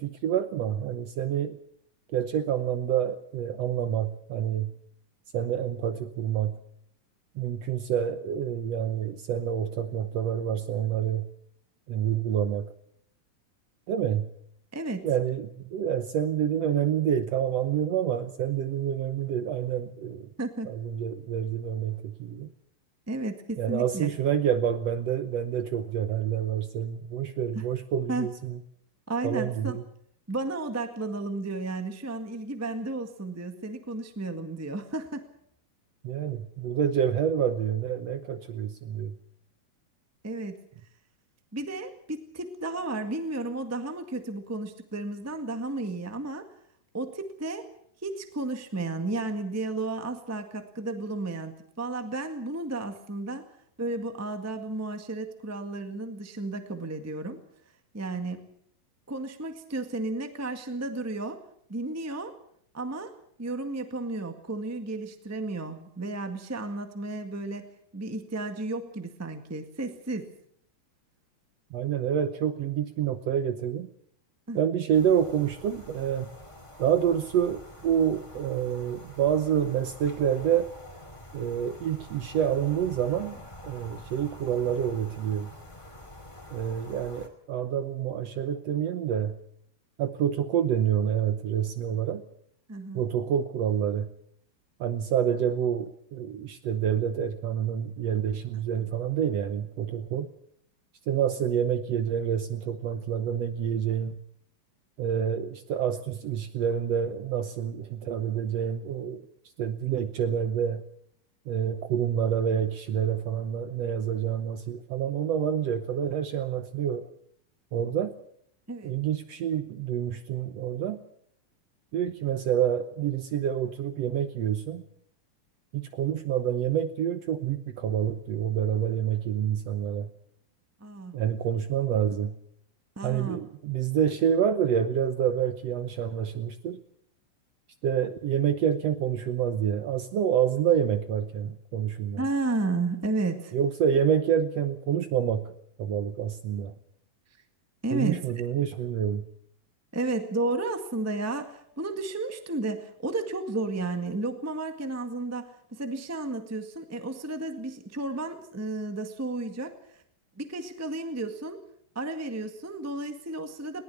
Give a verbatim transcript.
fikri var ama hani seni gerçek anlamda e, anlamak, hani seninle empati kurmak, mümkünse e, yani seninle ortak noktalar varsa onları e, vurgulamak, değil mi? Evet. Yani, yani sen dediğin önemli değil. Tamam anlıyorum ama sen dediğin önemli değil. Aynen e, az önce verdiğin örnekteki gibi. Evet, Yani asıl kesinlikle. şuna gel bak bende bende çok cevherler var. Sen boş ver, boş konuşuyorsun Aynen. falan Sa- gibi. Bana odaklanalım diyor yani. Şu an ilgi bende olsun diyor. Seni konuşmayalım diyor. Yani burada cevher var diyor. Ne, ne kaçırıyorsun diyor. Evet. Bir de bir tip daha var. Bilmiyorum o daha mı kötü bu konuştuklarımızdan daha mı iyi ama o tip de hiç konuşmayan yani diyaloğa asla katkıda bulunmayan tip. Valla ben bunu da aslında böyle bu adab-ı muaşeret kurallarının dışında kabul ediyorum. Yani konuşmak istiyor seninle karşında duruyor, dinliyor ama yorum yapamıyor, konuyu geliştiremiyor veya bir şey anlatmaya böyle bir ihtiyacı yok gibi sanki. Sessiz. Aynen evet çok ilginç bir noktaya getirdin. Ben bir şeyde okumuştum. Ee, daha doğrusu bu e, bazı mesleklerde e, ilk işe alındığı zaman e, şeyi kuralları öğretiliyor. E, yani adab-ı muaşeret demeyelim de ha, protokol deniyor ona evet resmi olarak. Hı hı. Protokol kuralları. Hani sadece bu e, işte devlet erkanının yerleşim düzeni falan değil yani protokol. İşte nasıl yemek yiyeceğin, resmi toplantılarda ne giyeceğin, e, işte ast üst ilişkilerinde nasıl hitap edeceğin, o işte dilekçelerde e, kurumlara veya kişilere falan da ne yazacağın, nasıl falan ona varıncaya kadar her şey anlatılıyor orada. Evet. İlginç bir şey duymuştum orada. Diyor ki mesela birisiyle oturup yemek yiyorsun. Hiç konuşmadan yemek diyor çok büyük bir kabalık diyor o beraber yemek yediğin insanlara. Aa, Yani konuşman lazım. Hani aa, bizde şey vardır ya biraz da belki yanlış anlaşılmıştır. İşte yemek yerken konuşulmaz diye. Aslında o ağzında yemek varken konuşulmaz. ha, evet. Yoksa yemek yerken konuşmamak kabalık aslında. Duymuş Evet. muydun onu hiç bilmiyorum. Evet doğru aslında ya. Bunu düşünmüştüm de o da çok zor yani. Lokma varken ağzında mesela bir şey anlatıyorsun. E o sırada bir çorban e, da soğuyacak. Bir kaşık alayım diyorsun. Ara veriyorsun. Dolayısıyla o sırada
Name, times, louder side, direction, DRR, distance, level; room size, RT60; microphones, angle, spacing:
voice 1, 0.0-1.6 2.1-4.7 5.3-6.6 7.3-11.3 11.9-12.7 13.9-14.3 15.0-20.3 20.6-22.5 23.6-28.6 29.2-29.8 36.0-39.2 71.7-73.9 74.5-76.3 76.8-80.7 81.3-83.4 83.6-85.5 86.5-89.4 90.0-92.2 92.9-94.1 94.8-100.3 101.1-104.2 105.0-109.2 109.6-110.8 111.5-117.1 117.7-118.1 118.8-121.0 121.9-124.8 125.7-130.1 131.1-132.4 133.0-136.8 137.8-142.2 143.5-145.5 145.8-146.7 147.9-149.2, right 9 dB, 65° right, 10 dB, 1.7 m, -27 dB
voice 2, 14.7-15.0 20.4-20.7 23.1-24.1 27.5-27.6 28.1-28.3 29.1-29.8 30.3-35.2 40.2-40.5 41.5-46.5 46.9-47.7 48.0-53.5 53.8-57.4 57.9-58.4 59.1-61.4 61.7-62.4 62.7-67.7 67.9-70.3 74.5-74.6 92.7-93.0 98.7-98.9 118.7-118.9 130.8-131.1 133.0-133.4 142.2-143.5 147.8-148.3 149.9-160.0 160.4-161.6 161.9-163.8, right 2 dB, 10° right, 7 dB, 0.7 m, -33 dB
sound 1, 74.9-87.3, left 1 dB, 10° left, 2.4 m, -47 dB
21.0 x 18.5 x 7.0 m, 0.66 s
omnidirectional pair, 3.8 m